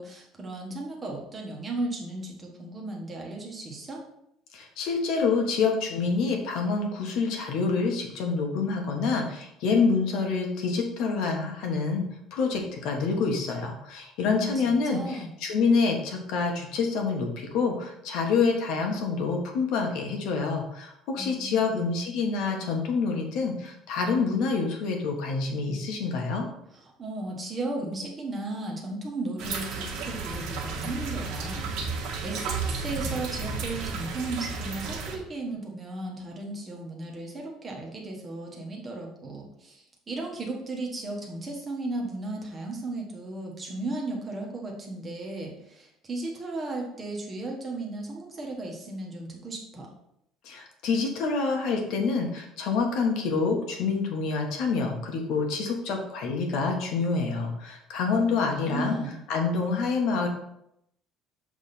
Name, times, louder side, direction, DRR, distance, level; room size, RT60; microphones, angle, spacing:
voice 1, 0.0-4.0 14.3-15.3 21.2-21.8 26.7-49.9 58.3-59.2, right 2 dB, 15° right, -1 dB, 1.3 m, -35 dB
voice 2, 4.5-12.1 12.3-26.5 50.4-59.0 59.3-60.3, left 4 dB, 60° left, 2 dB, 1.3 m, -27 dB
sound 1, 29.4-35.2, right 4 dB, 65° right, 1.3 m, -33 dB
7.2 x 3.6 x 4.2 m, 0.78 s
cardioid pair, 175°, 0 cm